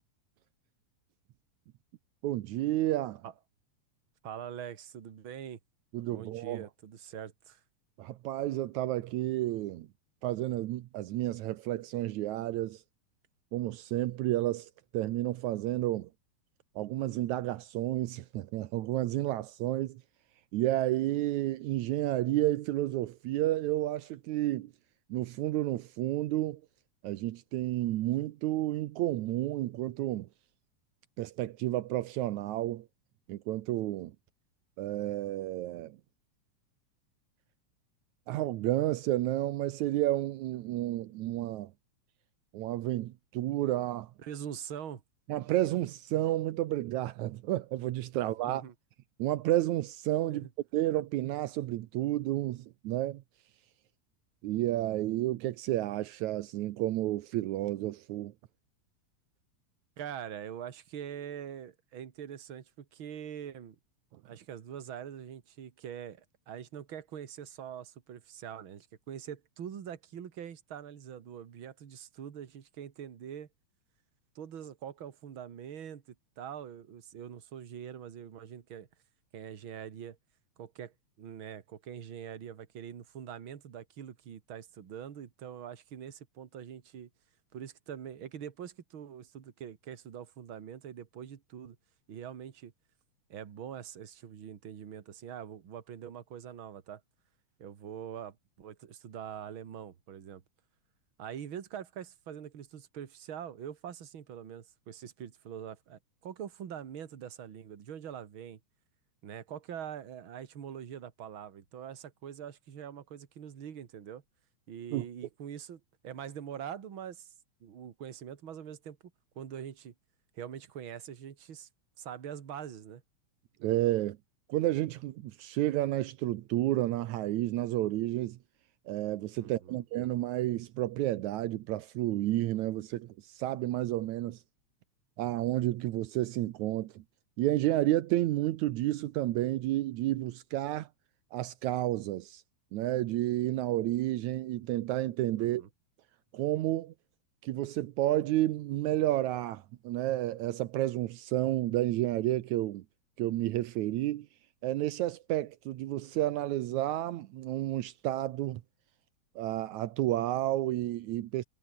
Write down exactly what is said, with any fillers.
Bom dia, Fa- Fala, Alex, tudo bem? tudo Bom dia, bom? tudo certo. Rapaz, eu estava aqui fazendo as as minhas reflexões diárias, como sempre, elas terminam fazendo algumas indagações, algumas ilações, e aí engenharia e filosofia, eu acho que no fundo, no fundo, a gente tem muito em comum enquanto perspectiva profissional, enquanto arrogância, não, mas seria um- um- um- uma, uma aventura, Presunção? uma presunção, muito obrigado, eu vou destravar, uma presunção de poder opinar sobre tudo, né? E aí, o que é que você acha, assim, como filósofo? Cara, eu acho que é, é interessante porque acho que as duas áreas a gente quer, a gente não quer conhecer só a superficial, né? A gente quer conhecer tudo daquilo que a gente está analisando. O objeto de estudo, a gente quer entender todas, qual que é o fundamento e tal. Eu, eu, eu não sou engenheiro, mas eu imagino que é- quem é engenharia, qualquer, né, qualquer engenharia vai querer ir no fundamento daquilo que está estudando. Então, eu acho que nesse ponto a gente, por isso que também, é que depois que tu estuda, quer, quer estudar o fundamento, aí depois de tudo, e realmente é bom essa- esse, tipo de entendimento assim, ah, eu vou, vou aprender uma coisa nova, tá? Eu vou, ah, vou estudar alemão, por exemplo. Aí, em vez do cara ficar fazendo aquele estudo superficial, eu faço assim, pelo menos, com esse espírito filosófico. É, qual que é o fundamento dessa língua? De onde ela vem? Né? Qual que é a, é a etimologia da palavra? Então, essa coisa eu acho que já é uma coisa que nos liga, entendeu? E, e com isso é mais demorado, mas o conhecimento, mas ao mesmo tempo, quando a gente realmente conhece, a gente s- sabe as bases, né? É, quando a gente chega na estrutura, na raiz, nas origens, é, você termina Uhum. ganhando mais propriedade para fluir, né? Você sabe mais ou menos aonde que você se encontra. E a engenharia tem muito disso também, de, de buscar as causas, né? De ir na origem e tentar entender Uhum. como que você pode melhorar, né? Essa presunção da engenharia que eu, que eu me referi, é nesse aspecto de você analisar um estado ah, atual e, e perceber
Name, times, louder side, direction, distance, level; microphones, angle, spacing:
voice 1, 2.2-3.2 5.9-6.7 8.0-9.9 10.2-12.8 13.5-16.1 16.8-20.0 20.5-24.7 25.1-26.6 27.0-30.3 31.2-32.9 33.3-34.1 34.8-36.0 38.3-41.7 42.5-44.1 45.3-48.6 49.2-50.5 50.7-53.2 54.4-58.3 114.9-115.0 123.6-124.2 124.5-128.4 128.9-134.4 135.2-137.0 137.4-140.9 141.3-142.4 142.7-145.6 146.3-146.9 147.4-152.9 153.2-154.3 154.6-158.6 159.4-161.4, right 15 dB, 80° right, 2.2 m, -31 dB
voice 2, 4.2-5.6 6.1-7.6 44.2-45.0 48.1-48.7 50.3-50.5 60.0-63.8 64.2-73.5 74.4-76.0 76.4-78.9 79.3-80.2 80.6-80.9 81.2-87.1 87.5-91.8 92.1-92.7 93.3-97.0 97.6-100.4 101.2-108.6 109.2-114.2 114.7-117.3 117.6-119.0 119.4-119.9 120.3-121.7 122.0-123.0 129.4-129.8 145.4-145.7, right 9 dB, 45° right, 2.4 m, -44 dB
omnidirectional pair, 3.4 m